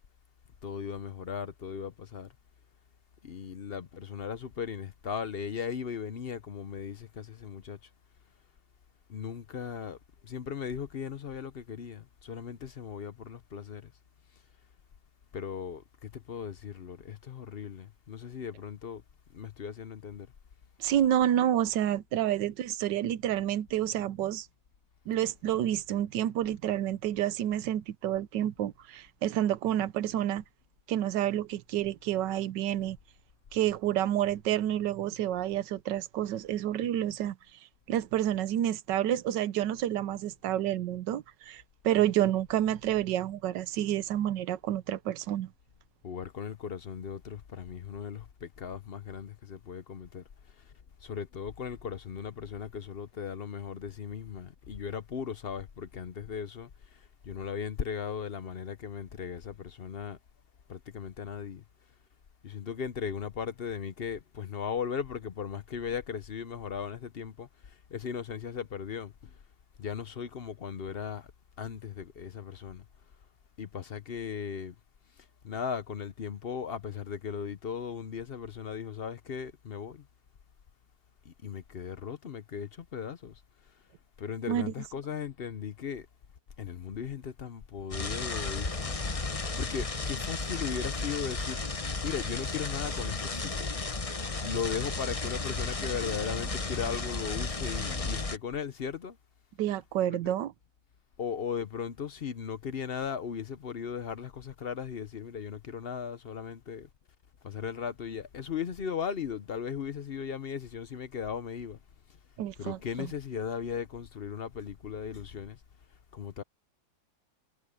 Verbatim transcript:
todo iba a mejorar, todo iba a pasar. Y la persona era súper inestable, ella iba y venía, como me dices que hace ese muchacho. Nunca, siempre me dijo que ella no sabía lo que quería, solamente se movía por los placeres. Pero, ¿qué te puedo decir, Lore? Esto es horrible. No sé si de pronto me estoy haciendo entender. Sí, no, no, o sea, a través de tu historia literalmente, o sea, vos lo, es- lo viste un tiempo, literalmente yo así me sentí todo el tiempo, estando con una persona que no sabe lo que quiere, que va y viene, que jura amor eterno y luego se va y hace otras cosas, es horrible, o sea, las personas inestables, o sea, yo no soy la más estable del mundo, pero yo nunca me atrevería a jugar así, de esa manera con otra persona. Jugar con el corazón de otros para mí es uno de los pecados más grandes que se puede cometer. Sobre todo con el corazón de una persona que solo te da lo mejor de sí misma. Y yo era puro, ¿sabes? Porque antes de eso yo no le había entregado de la manera que me entregué a esa persona prácticamente a nadie. Yo siento que entregué una parte de mí que pues no va a volver porque por más que yo haya crecido y mejorado en este tiempo, esa inocencia se perdió. Ya no soy como cuando era antes de esa persona. Y pasa que, nada, con el tiempo, a pesar de que lo di todo, un día esa persona dijo, ¿sabes qué? Me voy. Y, y me quedé roto, me quedé hecho pedazos. Pero entre tantas Maris, cosas entendí que en el mundo hay gente tan podrida y egoísta. Porque qué fácil hubiera sido decir, mira, yo no quiero nada con este chico. Lo dejo para que una persona que verdaderamente quiera algo lo use y, y esté con él, ¿cierto? de acuerdo. O, o de pronto si no quería nada hubiese podido dejar las cosas claras y decir, mira, yo no quiero nada, solamente pasar el rato y ya. Eso hubiese sido válido, tal vez hubiese sido ya mi decisión si me quedaba o me iba. Pero qué Exacto. necesidad había de construir una película de ilusiones como tal.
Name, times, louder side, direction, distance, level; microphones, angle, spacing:
voice 1, 0.6-2.3 3.2-7.9 9.1-10.0 10.2-13.9 14.3-14.4 15.3-19.0 19.3-20.3 46.0-50.7 51.0-60.2 60.7-61.6 62.4-69.4 69.8-71.3 71.6-72.9 73.6-74.8 75.1-80.1 81.2-83.8 84.2-86.1 86.6-89.0 89.3-91.6 92.0-93.7 94.4-99.2 100.2-100.3 101.2-106.9 107.4-111.8 112.1-112.2 112.6-115.6 116.1-116.4, left 7 dB, 50° left, 0.7 m, -37 dB
voice 2, 20.8-24.5 25.1-30.4 30.9-33.0 33.5-37.4 37.9-45.5 84.5-84.7 99.6-100.5 112.4-113.1, right 11 dB, 80° right, 1.4 m, -29 dB
sound 1, 87.9-98.4, left 3 dB, 25° left, 1.0 m, -34 dB
omnidirectional pair, 1.9 m